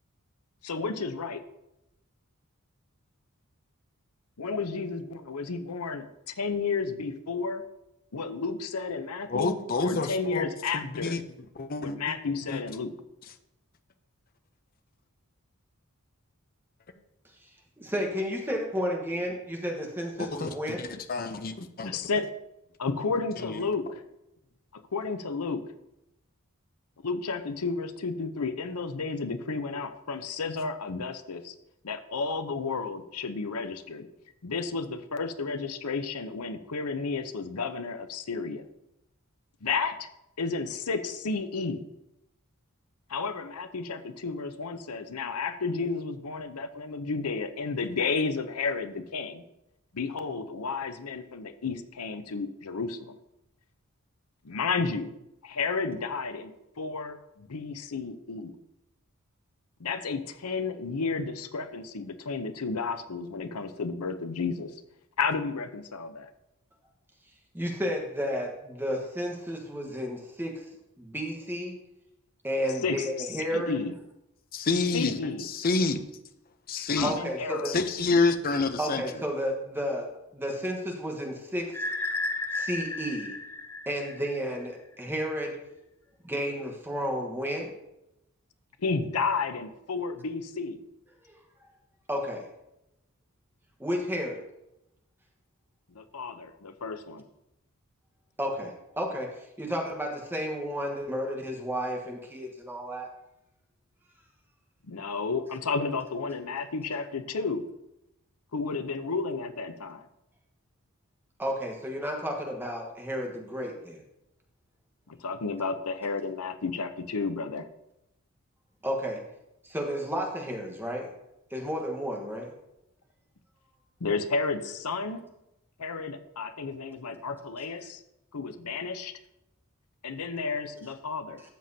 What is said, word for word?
So which is right? When was Jesus born? Was he born ten years before what Luke said in Matthew? Both, those or ten years after what Matthew said in Luke? Say, can you say the point again? You said the census was when? The cen- according to Luke, according to Luke, Luke chapter two, verse two through three, in those days a decree went out from Caesar Augustus that all the world should be registered. This was the first registration when Quirinius was governor of Syria. That is in six C E. However, Matthew chapter two, verse one says, now after Jesus was born in Bethlehem of Judea, in the days of Herod the king, behold, wise men from the east came to Jerusalem. Mind you, Herod died in four B C E. That's a ten-year discrepancy between the two gospels when it comes to the birth of Jesus. How do we reconcile that? You said that the census was in six B C and six Herod C C C. Okay, so the, six years during the okay, century. So the, the the census was in six C E, and then Herod gained the throne when? He died in four B C. Okay. Which Herod? The father, the first one. Okay, okay. You're talking about the same one that murdered his wife and kids and all that? No, I'm talking about the one in Matthew chapter two, who would have been ruling at that time. Okay, so you're not talking about Herod the Great then? I'm talking about the Herod in Matthew chapter two, brother. Okay, so there's lots of Herods, right? There's more than one, right? There's Herod's son, Herod, I think his name is like Archelaus, who was banished. And then there's the father,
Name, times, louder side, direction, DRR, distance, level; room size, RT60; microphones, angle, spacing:
voice 1, 0.6-1.4 4.4-7.6 8.1-9.6 9.8-11.2 11.8-12.9 21.8-22.3 22.8-24.0 24.7-25.6 27.0-31.5 31.8-34.1 34.4-38.6 39.6-40.1 40.4-41.8 43.1-49.4 49.9-53.2 54.4-55.1 55.4-58.5 59.8-64.7 65.2-66.3 72.8-73.9 74.9-75.5 76.9-77.7 88.8-90.8 95.9-97.2 104.9-107.6 108.5-110.1 115.1-117.7 124.0-125.2 125.8-128.0 128.3-129.1 130.0-131.4, left 4 dB, 90° left, 10 dB, 0.7 m, -32 dB
voice 2, 9.3-10.5 10.7-11.2 11.6-12.1 12.5-12.6 20.2-21.9 23.4-23.6 74.5-76.0 76.7-77.2 77.7-79.0, left 3 dB, 40° left, 8 dB, 0.6 m, -28 dB
voice 3, 17.8-20.8 67.5-70.7 71.0-71.7 72.4-73.7 77.0-77.7 78.8-80.1 80.3-81.8 82.5-83.3 83.8-85.5 86.2-87.7 91.2-91.4 92.1-92.4 93.8-94.4 98.4-103.1 111.4-114.0 118.8-119.2 119.6-121.1 121.5-122.5, equal, 10° right, 1 dB, 1.3 m, -32 dB
sound 1, 81.7-84.6, left 2 dB, 10° left, 0.7 m, -33 dB
12.5 x 7.5 x 2.8 m, 0.88 s
head